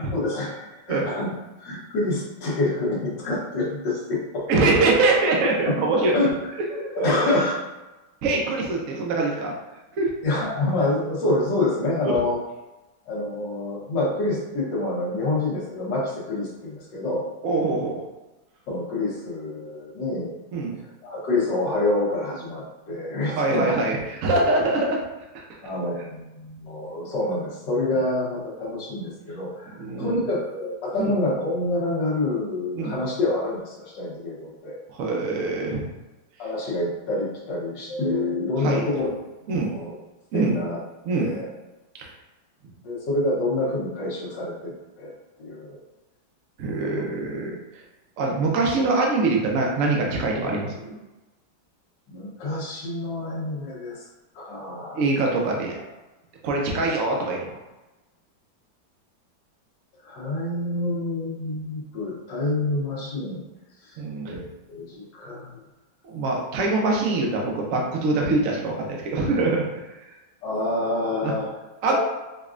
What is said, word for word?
そうですね。クリスっていうふうに使ってるんですけど。面白い。ヘイクリスってそんな感じですか？いや、まあ、そうです、そうですね。あの、あの、まあ、クリスって言っても、あの、日本人ですけど、マキセクリスって言うんですけど。おお。このクリスに、うん、クリスおはようから始まって。はいはいはい。あの、そうなんです。それがまた楽しいんですけど、うん、とにかく頭がこんがらがる話ではあるんですよ、シュタインズゲートって。へー。話が行ったり来たりして、いろんなことをつけがあって、で、それがどんなふうに回収されてってっていう。へー。あ、昔のアニメで言ったら何が近いとかあります？昔のアニメですか。映画とかで。これ近いよとか言うの。タイムブ、タイムマシーン。うん、時間。まあ、タイムマシーン言うのは僕、バックトゥーザフューチャーしかわかんないですけど。ああ。あ、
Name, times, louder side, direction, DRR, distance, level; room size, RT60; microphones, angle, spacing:
voice 1, 0.1-1.3 1.6-4.5 5.7-5.8 6.1-6.3 7.0-7.6 10.2-12.4 13.1-17.3 18.7-20.4 20.7-23.8 25.6-34.8 36.4-39.1 39.5-39.9 40.3-40.8 41.2-41.5 42.8-44.7 45.0-45.1 45.4-45.8 46.8-46.9 52.1-54.0 54.4-55.0 56.7-56.8 60.0-63.4 63.8-64.0 64.3-65.5 70.4-71.5 71.9-72.0, left 2 dB, 65° left, -5 dB, 1.6 m, -27 dB
voice 2, 4.5-6.2 6.7-7.1 8.2-9.5 10.0-10.1 12.0-12.2 17.4-18.0 20.5-20.8 23.4-25.0 29.8-30.2 31.0-31.1 32.8-33.0 34.9-35.8 38.6-38.8 39.5-39.7 40.3-40.5 41.1-41.4 46.6-47.5 48.2-50.7 54.9-55.7 56.4-57.5 64.0-64.4 66.0-69.7 71.2-71.3 71.8-72.0, right 3 dB, 65° right, -1 dB, 0.8 m, -23 dB
5.1 x 2.3 x 2.4 m, 1.1 s
omnidirectional pair, 2.1 m